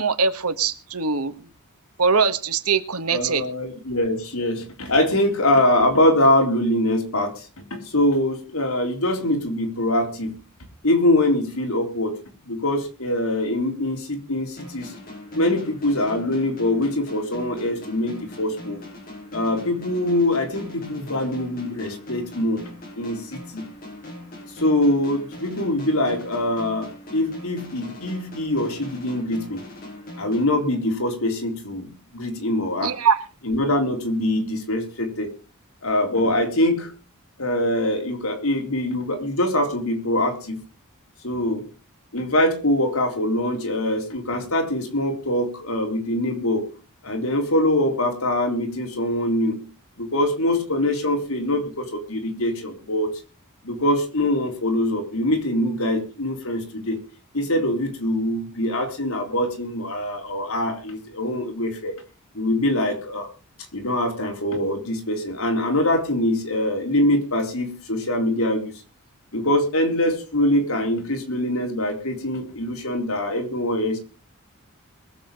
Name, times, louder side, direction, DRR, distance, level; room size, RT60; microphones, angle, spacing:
voice 1, 0.0-1.3 2.0-3.4 32.8-33.2, right 5 dB, 85° right, 10 dB, 1.6 m, -22 dB
voice 2, 3.1-10.3 10.8-14.9 15.3-18.8 19.3-23.7 24.6-29.6 30.2-33.0 33.4-35.4 35.8-36.9 37.4-40.6 41.2-41.7 42.1-46.7 47.0-49.7 50.0-53.2 53.6-57.0 57.3-62.0 62.3-63.3 63.7-68.7 69.3-74.0, left 1 dB, 75° left, 3 dB, 3.9 m, -23 dB
sound 1, 14.6-31.2, left 1 dB, 40° left, 6.9 m, -41 dB
22.0 x 7.7 x 5.2 m, 0.34 s
head